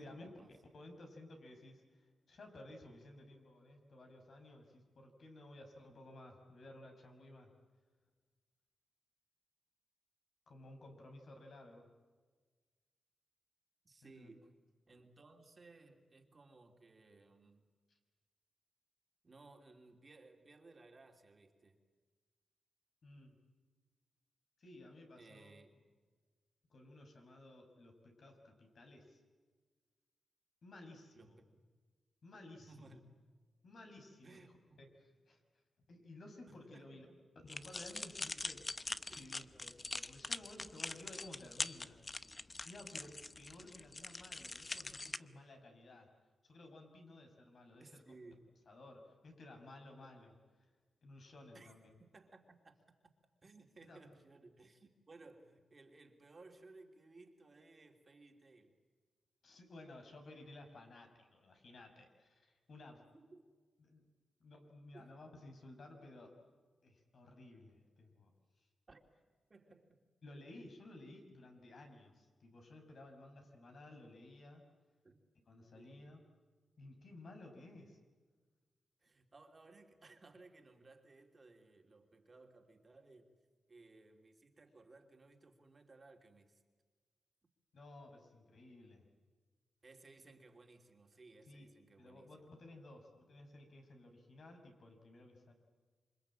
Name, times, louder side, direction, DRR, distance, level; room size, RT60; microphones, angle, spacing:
voice 1, 0.0-0.5 13.8-14.5 14.9-17.7 19.2-21.8 25.2-25.9 31.2-31.6 32.7-33.2 34.2-34.9 36.5-37.2 39.1-39.5 47.8-48.5 51.5-51.7 52.0-53.1 53.4-58.7 63.1-63.4 64.9-65.4 68.9-69.0 69.5-70.0 75.0-75.2 75.7-76.1 79.0-83.4 83.7-86.6 89.8-92.5, right 3 dB, 35° right, 4 dB, 3.0 m, -60 dB
voice 2, 0.7-7.5 10.5-11.9 14.0-14.3 23.0-23.4 24.6-25.5 26.7-29.2 30.6-31.4 32.2-33.0 33.6-34.4 34.8-35.4 35.9-37.1 37.4-42.0 42.6-46.1 46.4-48.0 48.7-50.4 51.0-51.9 53.8-54.1 59.4-63.1 63.8-64.1 64.4-66.4 66.8-68.3 68.6-68.7 70.2-74.7 75.5-76.2 76.8-78.0 87.7-89.1 91.5-91.7 92.0-95.5, left 2 dB, 60° left, 4 dB, 5.8 m, -56 dB
sound 1, 37.5-45.2, left 2 dB, 25° left, 0.8 m, -44 dB
27.0 x 25.0 x 8.8 m, 1.4 s
wide cardioid pair, 105°, 0 cm